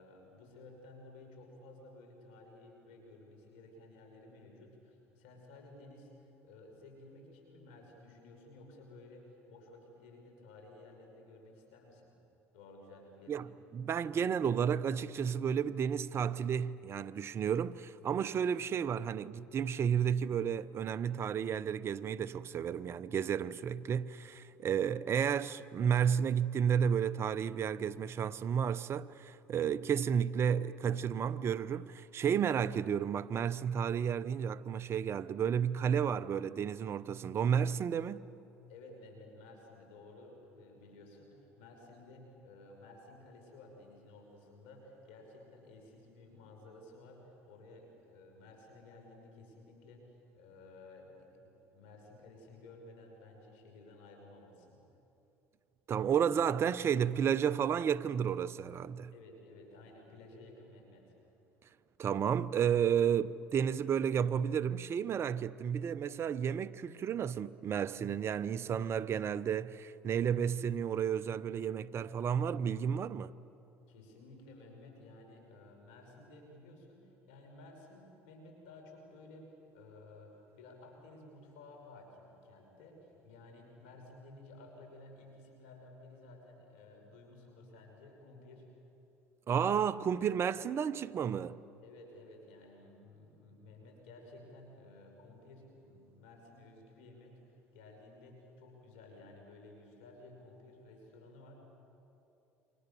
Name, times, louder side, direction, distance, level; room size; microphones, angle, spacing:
voice 1, 0.0-12.0 12.5-13.6 38.7-54.8 59.1-61.2 73.9-88.6 91.8-101.6, left 2 dB, 90° left, 5.8 m, -55 dB
voice 2, 13.7-38.3 55.9-59.1 62.0-73.3 89.5-91.6, right 8 dB, 45° right, 0.8 m, -32 dB
28.5 x 25.0 x 7.0 m
supercardioid pair, 85°, 6 cm